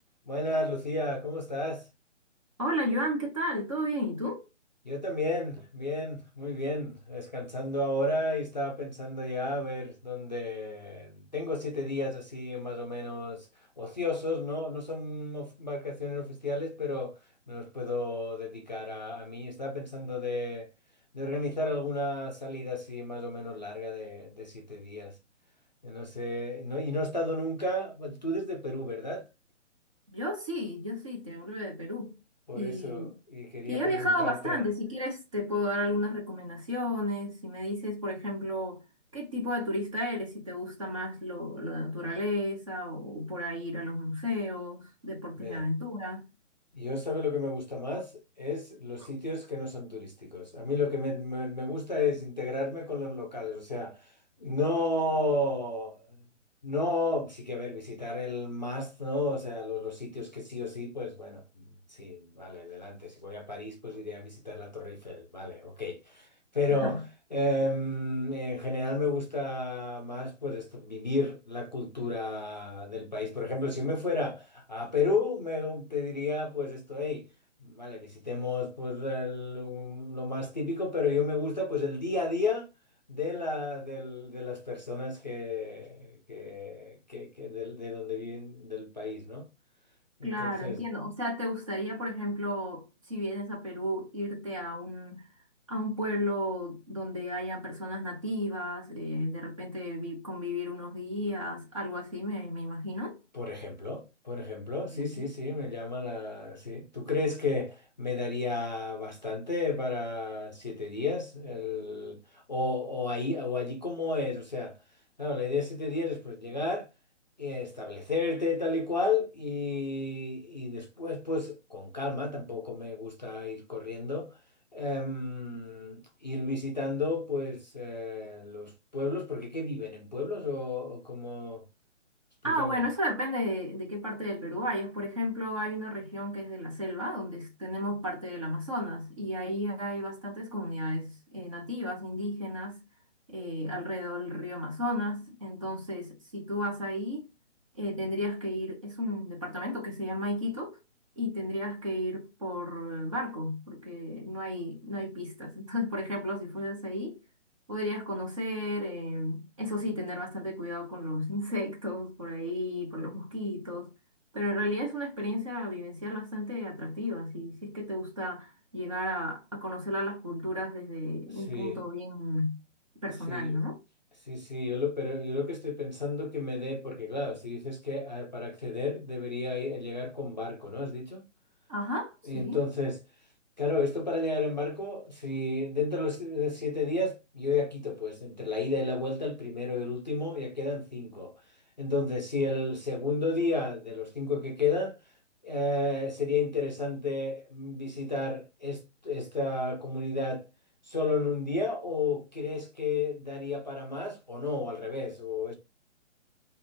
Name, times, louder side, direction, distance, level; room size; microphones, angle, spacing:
voice 1, 0.3-1.8 4.8-13.5 13.8-17.1 17.5-20.7 21.1-25.2 25.8-29.3 32.5-34.6 45.4-45.7 46.7-54.1 54.4-56.0 56.6-66.3 66.5-67.0 67.3-77.3 77.6-82.7 83.1-89.5 90.2-90.8 103.3-114.8 115.2-116.9 117.4-124.3 124.7-131.7 132.4-132.8 171.5-171.8 173.3-173.6 174.3-181.3 182.3-183.0 183.6-191.3 191.8-195.0 195.4-200.5 200.8-205.5, left 3 dB, 40° left, 0.4 m, -32 dB
voice 2, 2.6-4.4 30.1-32.1 32.5-33.1 33.6-38.8 39.1-46.2 49.0-49.1 66.8-67.0 90.2-95.2 95.7-103.2 104.9-105.3 132.4-142.8 143.3-147.2 147.7-150.8 151.2-157.2 157.7-163.9 164.3-172.6 173.0-173.8 181.7-182.6, left 1 dB, 25° right, 0.6 m, -33 dB
2.5 x 2.4 x 3.0 m
figure-of-eight pair, 140°, 37 cm